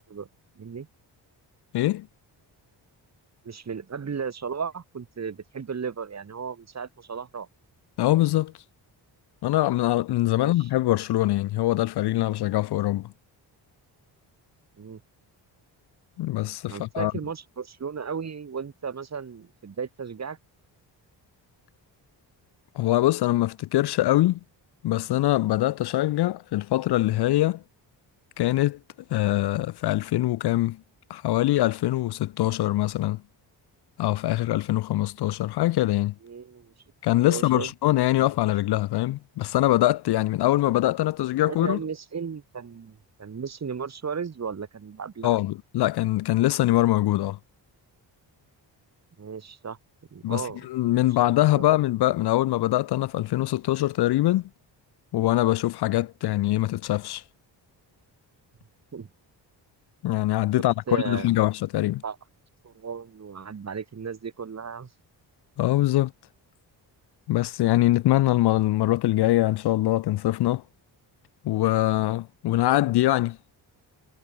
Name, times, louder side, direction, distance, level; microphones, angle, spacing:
voice 1, 0.6-0.9 3.4-7.5 10.4-10.7 14.8-15.0 16.7-20.4 36.2-36.7 37.2-37.7 38.2-38.3 41.4-45.4 49.2-49.8 50.1-50.7 51.0-51.1 51.7-51.8 58.9-59.1 60.9-61.3 62.0-62.2 62.6-64.9, right 6 dB, 35° right, 2.2 m, -35 dB
voice 2, 1.7-2.1 8.0-8.5 9.4-13.1 16.2-17.1 22.8-24.4 24.8-27.6 28.4-28.8 29.1-30.8 31.1-33.2 34.0-36.1 37.0-41.8 45.2-47.4 50.2-54.5 55.1-57.2 60.0-62.0 65.6-66.1 67.3-70.6 71.4-73.6, left 15 dB, 65° left, 0.5 m, -23 dB
cardioid pair, 105°, 43 cm